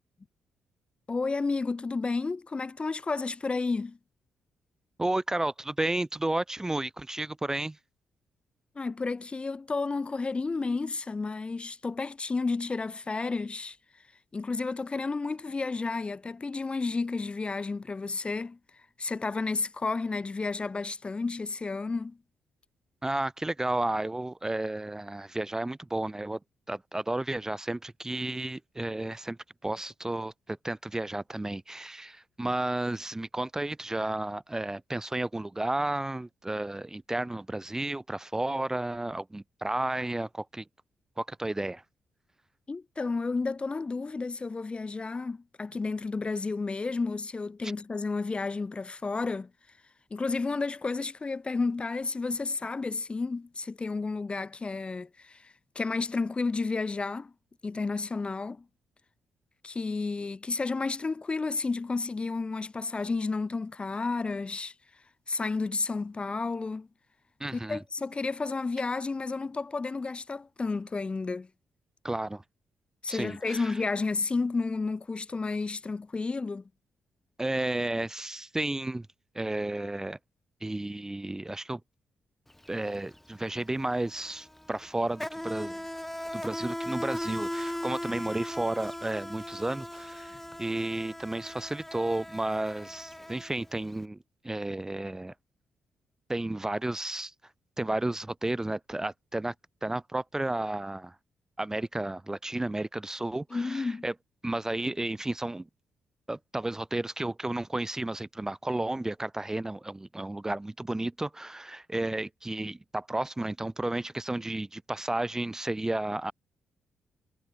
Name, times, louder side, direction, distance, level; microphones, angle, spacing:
voice 1, 1.1-4.0 8.8-13.8 14.3-18.6 19.0-22.2 42.7-49.5 50.1-57.3 57.6-58.6 59.6-64.7 65.3-66.9 67.5-71.5 73.0-76.6 103.5-104.0, left 3 dB, 30° left, 0.7 m, -31 dB
voice 2, 5.0-7.8 23.0-26.4 26.7-40.6 41.2-41.8 47.6-47.7 67.4-67.8 72.0-72.4 73.1-73.8 77.4-79.1 79.3-80.2 80.6-81.8 82.7-85.8 86.3-94.2 94.4-95.3 96.3-97.3 97.8-99.5 99.8-101.2 101.6-104.1 104.4-105.7 106.3-116.3, right 2 dB, 15° right, 0.7 m, -32 dB
Insect, 82.5-82.7 82.9-93.9, left 1 dB, 5° left, 4.4 m, -38 dB
supercardioid pair, 50°, 3 cm